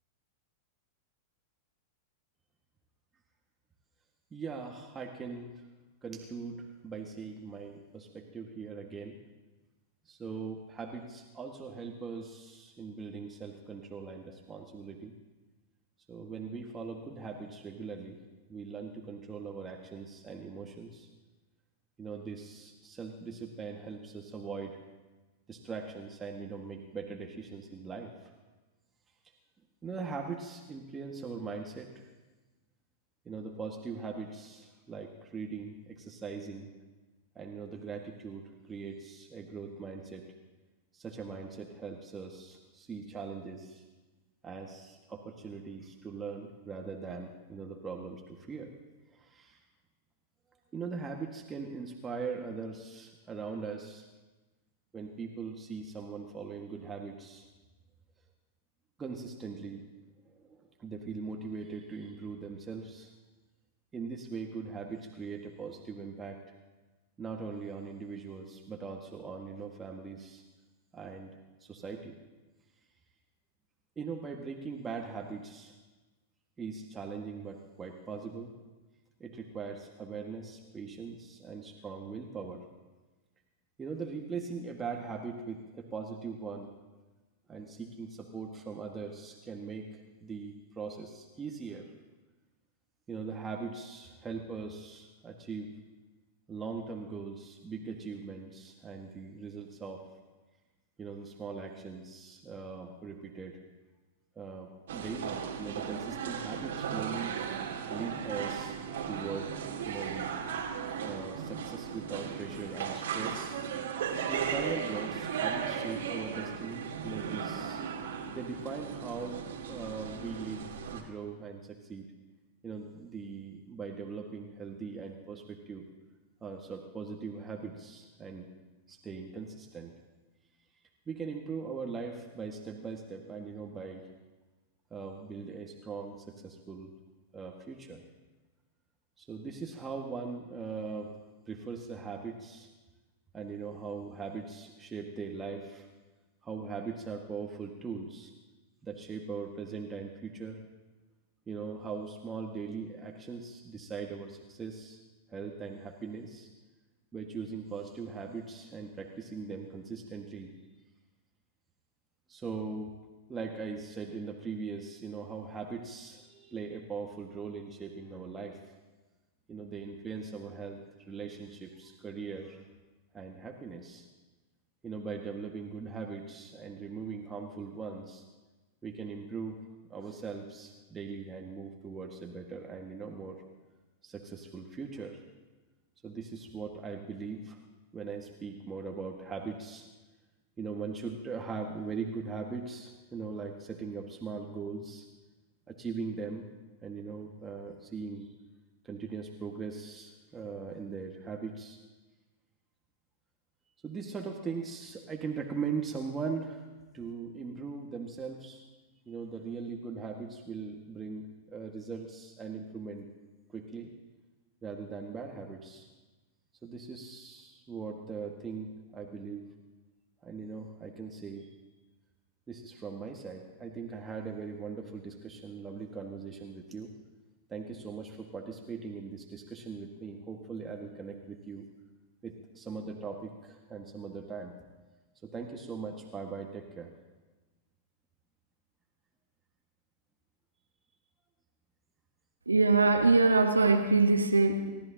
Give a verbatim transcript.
Yeah, I can conclude by saying my perspective here again. So, habits also help us in building self control and responsibility. So, when we follow good habits regularly, we learn to control our actions and emotions. You know, this self discipline helps us avoid distractions and, you know, make better decisions in life. You know, the habits influence our mindset. You know, the positive habits like reading, exercising, and, you know, the gratitude creates a growth mindset. Such a mindset helps us see challenges as opportunities to learn rather than, you know, the problems to fear. You know, the habits can inspire others around us. When people see someone following good habits consistently, they feel motivated to improve themselves. In this way, good habits create a positive impact not only on individuals but also on, you know, families and society. You know, by breaking bad habits is challenging but quite possible. It requires awareness, patience, and strong willpower. You know, the replacing a bad habit with a positive one and seeking support from others can make the process easier. You know, the habits help us achieve long-term goals, big achievements, and the results of, you know, the small actions uh, repeated uh, daily. You know, the consistent habits slowly lead us toward, you know, uh, success without pressure and stress. In the final words, habits shape our destiny. You know, this, they define how uh, we live, grow, and succeed. You know, the by developing healthy and perspective, uh, sort of positive habits and staying consistent, we can improve our life by step by step, and, you know, by uh, build a strong, successful uh, future. So this is how one uh, prefers the habits, and, you know, how habits shape their life, how habits are powerful tools that shape our present and future. You know, how small daily actions decide our success, health, and happiness. By choosing positive habits and practicing them consistently, so, like I said in the previous, you know, how habits play a powerful role in shaping our life. You know, they influence our health, relationships, career, and happiness. You know, by developing good habits and removing harmful ones, we can improve ourselves daily and move towards a better and, you know, more successful future. So this is what I believe when I speak more about habits. You know, one should uh, have very good habits, you know, like setting up small goals, achieving them, and, you know, uh, seeing continuous progress uh, in their habits. So these sort of things I can recommend someone to improve themselves. You know, the really good habits will bring uh, results and improvement quickly rather than bad habits. So this is what the thing I believe, and, you know, I can say this is from my side. I think I had a very wonderful discussion, lovely conversation with you. Thank you so much for participating in this discussion with me. Hopefully, I will connect with you with some other topic and some other time. So, thank you so much. Bye bye. Take care. Yeah, even also I feel the same.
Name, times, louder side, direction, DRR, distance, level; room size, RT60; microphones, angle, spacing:
voice 1, 4.3-5.7 6.0-9.2 10.1-15.1 16.1-18.2 18.5-21.1 22.0-24.8 25.5-28.3 29.8-32.1 33.3-36.7 37.4-40.3 40.9-43.8 44.4-48.7 49.1-49.6 50.7-54.1 54.9-57.5 59.0-59.8 60.2-63.1 63.9-66.4 67.2-70.4 70.9-72.2 74.0-75.8 76.6-78.5 79.2-82.6 83.8-86.7 87.5-91.9 93.1-95.7 96.5-100.1 101.0-103.6 104.4-107.3 107.9-108.8 109.0-109.5 109.9-110.3 111.0-113.6 114.3-117.8 118.3-122.1 122.6-125.8 126.4-128.5 128.9-129.9 131.1-134.1 134.9-136.9 137.3-138.0 139.2-141.2 141.5-142.7 143.3-145.9 146.4-148.3 148.8-150.6 151.5-155.0 155.3-156.5 157.1-160.5 162.3-162.9 163.3-168.7 169.5-172.6 173.1-174.1 174.8-178.2 178.8-179.6 179.9-183.4 184.0-185.2 186.0-187.6 187.9-189.9 190.6-195.1 195.7-196.5 196.8-198.3 198.8-201.8 203.8-206.7 206.9-208.6 209.1-213.1 213.5-213.9 214.6-215.9 216.6-219.5 220.2-221.5 222.5-226.9 227.5-231.7 232.2-234.5 235.2-236.9, right 5 dB, 20° right, 1 dB, 1.8 m, -40 dB
sound 1, 104.9-121.0, right 7 dB, 60° right, 2.2 m, -36 dB
voice 2, 242.5-244.7, right 3 dB, 85° right, 5 dB, 1.2 m, -22 dB
30.0 x 14.0 x 2.9 m, 1.2 s
figure-of-eight pair, 95°, 0 cm